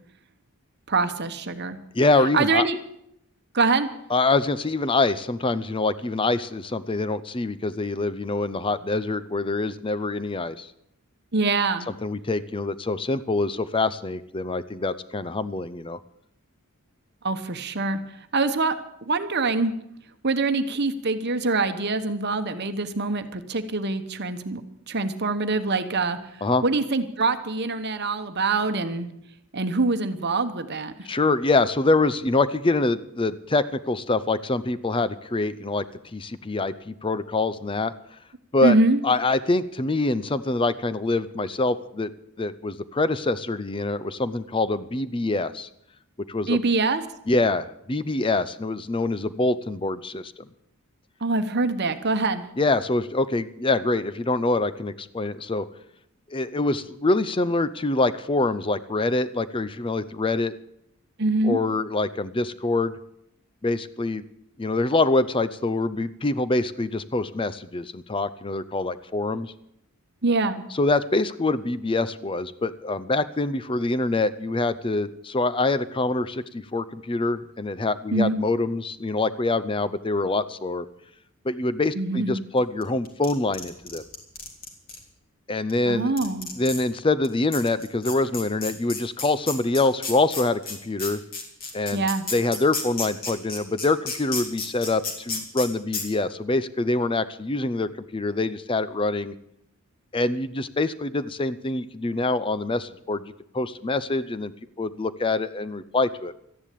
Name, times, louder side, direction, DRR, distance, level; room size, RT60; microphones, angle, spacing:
voice 1, 0.9-1.8 2.3-2.8 3.5-3.9 11.3-11.9 17.2-18.0 18.3-18.7 19.1-19.7 20.2-24.6 24.9-26.2 26.6-29.1 29.5-31.1 38.6-39.0 46.5-47.0 51.2-52.4 61.2-61.6 70.2-70.6 78.1-78.4 81.9-82.4 85.9-86.5 91.9-92.2, right 3 dB, 50° right, 9 dB, 1.1 m, -24 dB
voice 2, 1.9-2.6 4.1-10.7 12.0-16.0 26.4-26.6 31.0-35.9 36.1-37.9 38.5-38.8 39.0-42.1 42.4-45.7 46.2-46.6 47.3-50.3 52.6-55.7 56.3-60.5 61.4-62.9 63.6-64.2 64.6-69.5 70.7-80.9 81.4-84.0 85.5-86.1 86.6-91.2 91.7-99.3 100.1-104.5 104.8-106.4, left 2 dB, 25° left, 15 dB, 0.6 m, -25 dB
sound 1, 82.8-85.0 85.7-85.8 86.2-86.9 87.2-87.3 87.5-95.7 95.9-96.0, left 4 dB, 40° left, 2.8 m, -31 dB
13.0 x 10.5 x 8.5 m, 0.76 s
head